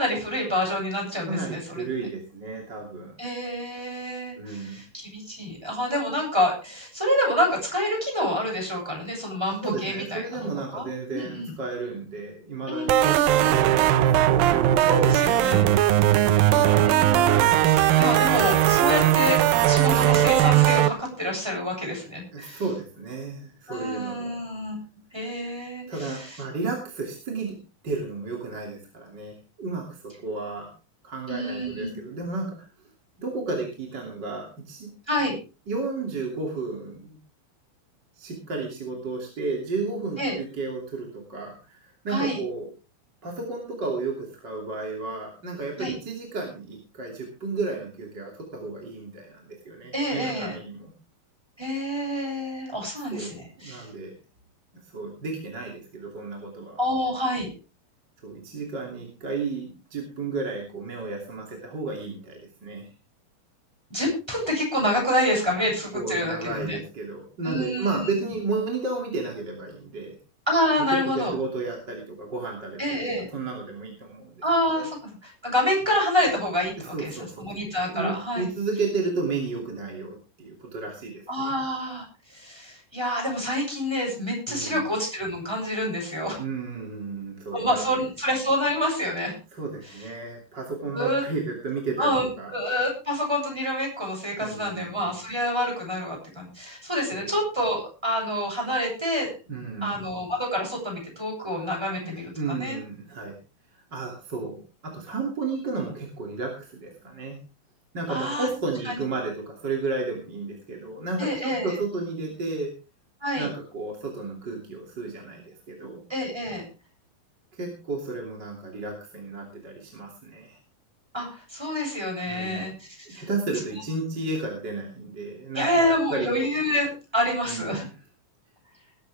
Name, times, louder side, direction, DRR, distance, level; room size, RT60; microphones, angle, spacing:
voice 1, 0.0-1.8 3.2-10.5 10.7-11.5 12.7-13.5 14.9-22.6 23.7-24.7 25.1-26.4 31.3-31.9 35.1-35.4 40.2-40.3 42.1-42.4 45.8-45.9 49.9-50.6 51.6-53.9 56.8-57.5 63.9-66.8 67.4-68.1 70.5-71.3 72.8-73.3 74.4-77.1 77.4-78.4 81.3-86.4 87.5-89.3 90.9-91.2 92.0-99.3 99.8-102.8 108.1-108.5 108.8-109.0 111.2-111.7 113.2-113.5 116.1-116.6 121.1-123.2 125.5-127.8, equal, 5° right, 0 dB, 7.9 m, -27 dB
voice 2, 1.3-3.1 4.4-4.8 9.5-14.5 22.3-24.3 25.9-27.6 27.8-30.7 31.0-32.9 33.2-34.9 35.7-37.2 38.1-42.7 43.2-50.9 53.1-54.2 54.8-56.8 58.2-62.9 65.9-70.1 70.9-72.8 73.3-74.4 74.7-74.9 76.8-81.5 84.5-84.9 86.4-88.0 89.5-92.5 94.4-94.9 97.1-97.3 99.5-100.0 102.0-103.4 103.7-107.4 107.9-112.7 113.3-116.0 117.5-120.6 122.3-122.6 123.1-126.5 127.4-127.9, right 3 dB, 30° right, 0 dB, 3.2 m, -33 dB
sound 1, 12.9-20.9, right 13 dB, 75° right, 2.5 m, -19 dB
20.0 x 12.0 x 3.5 m, 0.32 s
omnidirectional pair, 4.3 m